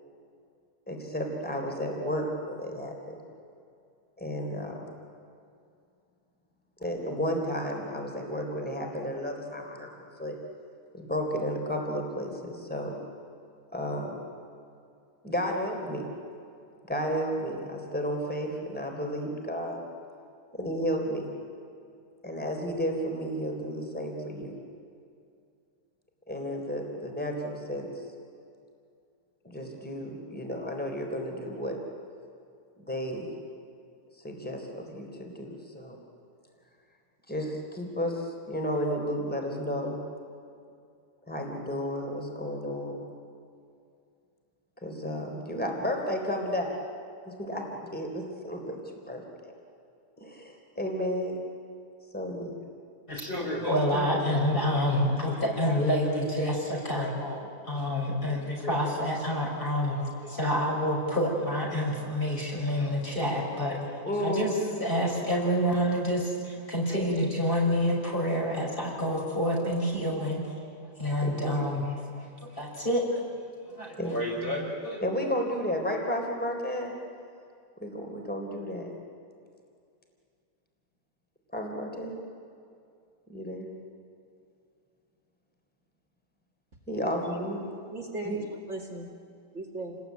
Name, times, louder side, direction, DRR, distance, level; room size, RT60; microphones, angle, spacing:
voice 1, 0.9-3.2 4.2-4.8 6.8-10.4 10.9-12.9 13.7-14.2 15.2-16.1 16.9-19.8 20.6-21.3 22.2-24.6 26.3-28.0 29.4-31.8 32.8-33.3 34.2-36.0 37.3-40.0 41.3-43.0 44.8-46.7 47.2-47.6 47.9-48.8 49.1-49.5 50.2-51.4 52.1-52.5 53.4-54.2 64.1-64.5 71.2-71.7 74.0-74.7 75.0-76.9 77.8-78.9 81.5-82.2 83.3-83.7 86.9-87.6 88.2-88.4, equal, 5° left, 1 dB, 3.6 m, -32 dB
voice 2, 53.1-64.5 64.8-70.4 71.0-71.8 72.2-73.0 73.7-75.0, equal, 30° left, -2 dB, 5.9 m, -28 dB
voice 3, 87.0-87.5 87.9-89.1 89.5-90.0, right 2 dB, 40° right, 0 dB, 2.5 m, -37 dB
29.0 x 21.0 x 9.5 m, 2.4 s
omnidirectional pair, 1.8 m